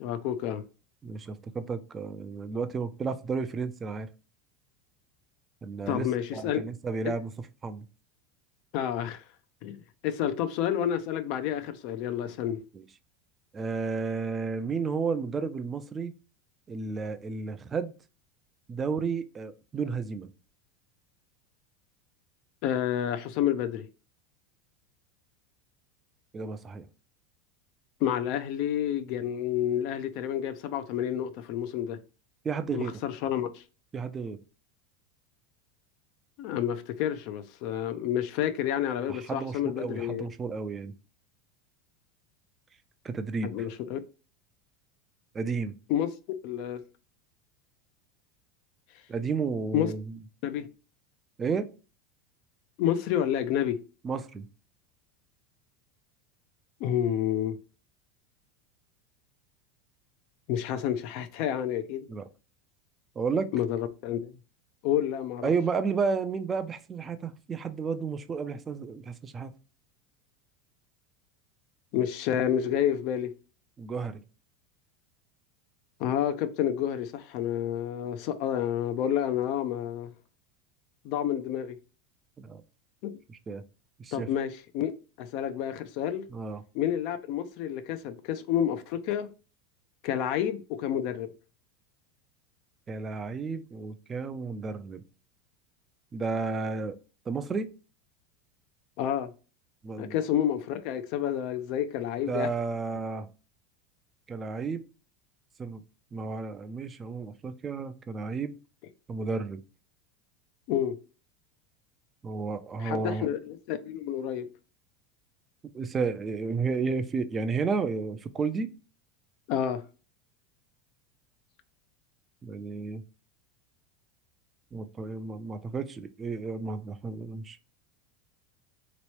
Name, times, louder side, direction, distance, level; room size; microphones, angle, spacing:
voice 1, 0.0-0.6 5.9-6.6 8.7-9.2 9.6-12.6 22.6-23.9 28.0-32.0 32.7-33.6 36.4-40.3 43.4-44.0 45.9-46.1 46.4-46.8 49.7-49.9 50.4-50.7 52.8-53.8 56.8-57.6 60.5-62.1 63.5-64.4 64.8-65.5 71.9-73.3 76.0-80.1 81.0-81.8 83.0-83.2 84.1-84.9 85.2-86.2 86.7-89.3 90.0-91.3 99.0-99.3 100.0-102.5 110.7-111.0 112.8-114.5 119.5-119.8, left 10 dB, 55° left, 0.5 m, -29 dB
voice 2, 1.0-4.1 5.6-7.3 7.6-7.9 12.7-12.8 13.5-16.1 16.7-17.9 18.7-20.3 26.3-26.9 32.4-32.9 33.9-34.4 39.1-40.9 43.0-43.5 45.3-45.7 49.1-50.2 51.4-51.7 54.0-54.5 62.1-62.2 63.2-63.5 65.4-69.5 73.8-74.2 82.4-82.6 83.3-83.6 84.0-84.3 86.3-86.6 92.9-95.0 96.1-97.0 97.3-97.7 99.8-100.2 102.3-103.3 104.3-104.8 105.6-105.8 106.1-108.5 109.1-109.6 112.2-113.3 115.7-118.7 122.4-123.0 124.7-127.6, right 4 dB, 20° right, 0.4 m, -32 dB
3.1 x 3.0 x 3.0 m
supercardioid pair, 140°, 0 cm